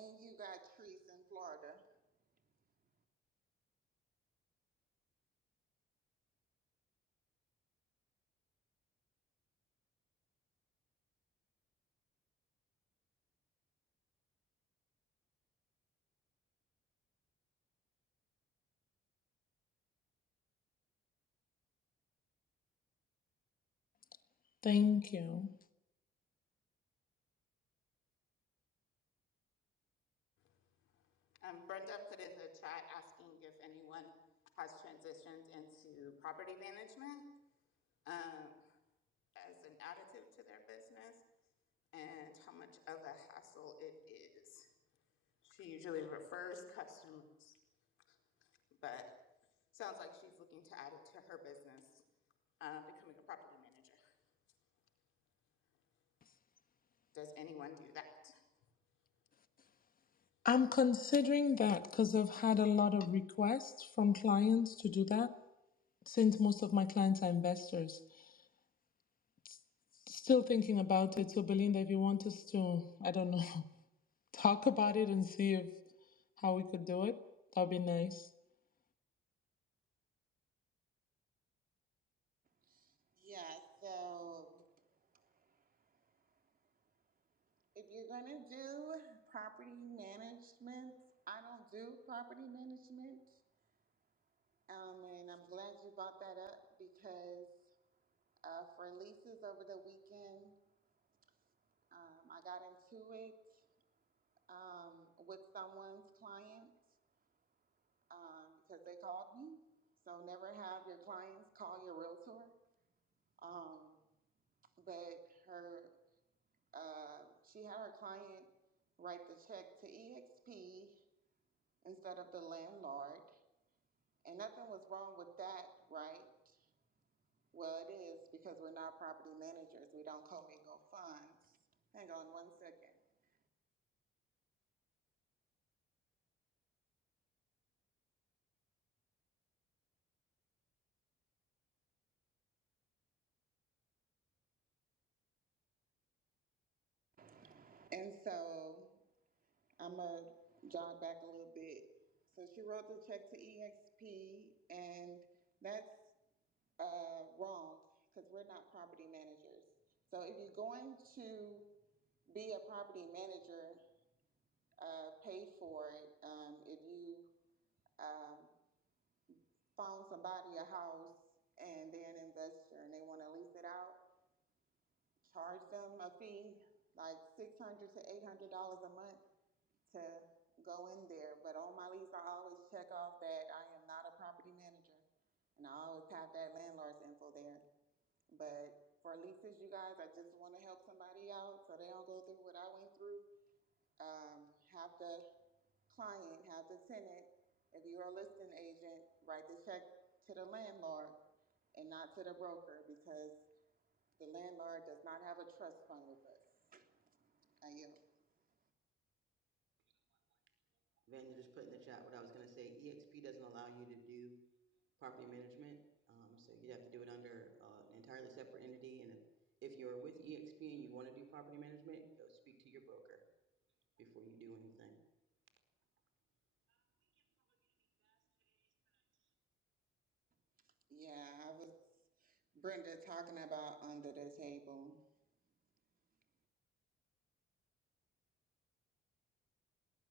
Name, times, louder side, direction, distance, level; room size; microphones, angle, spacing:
voice 1, 0.0-1.8 82.7-82.9 83.2-84.7 87.7-90.9 91.3-93.2 94.7-97.5 98.4-100.5 101.9-103.3 104.5-106.7 108.1-109.6 110.1-112.5 113.4-114.0 114.8-115.9 116.7-118.5 119.0-120.9 121.8-123.4 124.2-126.3 127.5-131.3 131.9-132.9 147.2-149.0 149.8-151.8 152.3-153.7 154.0-155.2 155.6-155.9 156.8-157.8 158.1-159.6 160.1-161.6 162.3-163.8 164.8-167.2 168.0-168.5 169.3-169.4 169.8-171.1 171.6-174.0 175.3-176.7 176.9-179.2 179.9-180.2 180.6-185.0 185.6-187.6 188.4-188.8 189.0-193.2 194.0-195.3 195.9-197.2 197.7-199.8 200.3-201.1 201.7-203.3 204.2-206.4 206.7-206.9 207.6-208.0 230.9-231.8 232.5-235.0, right 6 dB, 45° right, 3.4 m, -50 dB
voice 2, 24.6-25.6 60.4-65.4 66.1-68.0 69.5-69.6 70.1-73.6 74.3-75.7 76.4-77.2 77.5-78.3, left 6 dB, 45° left, 1.4 m, -33 dB
voice 3, 31.4-34.1 34.6-37.2 38.0-38.8 39.3-41.1 41.9-44.7 45.4-47.5 48.1-48.2 48.8-49.1 49.7-52.0 52.6-54.1 57.1-58.4, left 8 dB, 90° left, 4.3 m, -50 dB
voice 4, 211.1-214.3 215.0-215.8 216.1-219.2 219.6-223.2 224.0-225.0 226.7-226.8 228.0-228.2, right 7 dB, 75° right, 4.8 m, -54 dB
21.5 x 18.5 x 9.4 m
cardioid pair, 90°, 20 cm